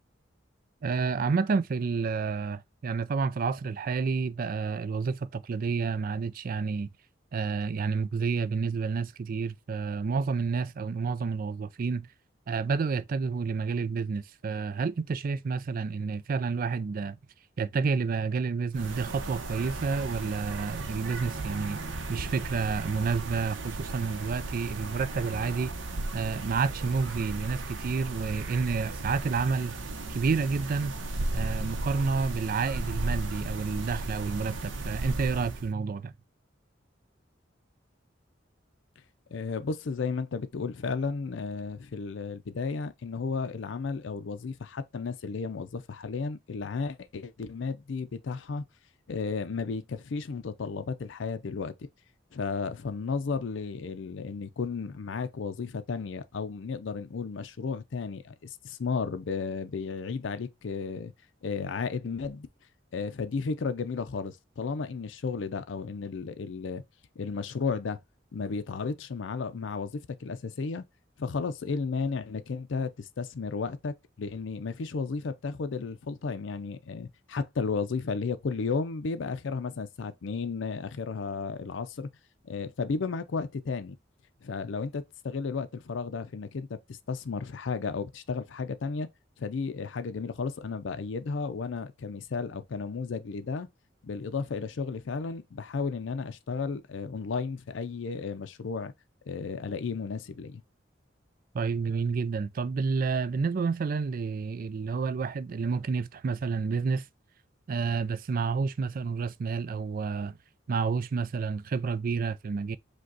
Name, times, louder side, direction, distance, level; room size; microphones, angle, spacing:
voice 1, 0.8-6.9 7.3-12.1 12.5-17.2 17.6-21.8 22.1-25.7 26.1-29.8 30.1-30.9 31.3-36.1 101.5-107.0 107.7-110.3 110.7-112.8, right 5 dB, 50° right, 0.4 m, -29 dB
sound 1, 18.7-35.7, right 2 dB, 80° right, 0.8 m, -35 dB
voice 2, 39.3-48.6 49.1-51.7 52.3-61.1 61.4-62.5 62.9-66.8 67.2-68.0 68.3-70.8 71.2-82.1 82.4-84.0 84.4-89.1 89.4-93.7 94.0-98.9 99.3-100.6, left 4 dB, 75° left, 0.5 m, -33 dB
5.1 x 2.3 x 3.9 m
head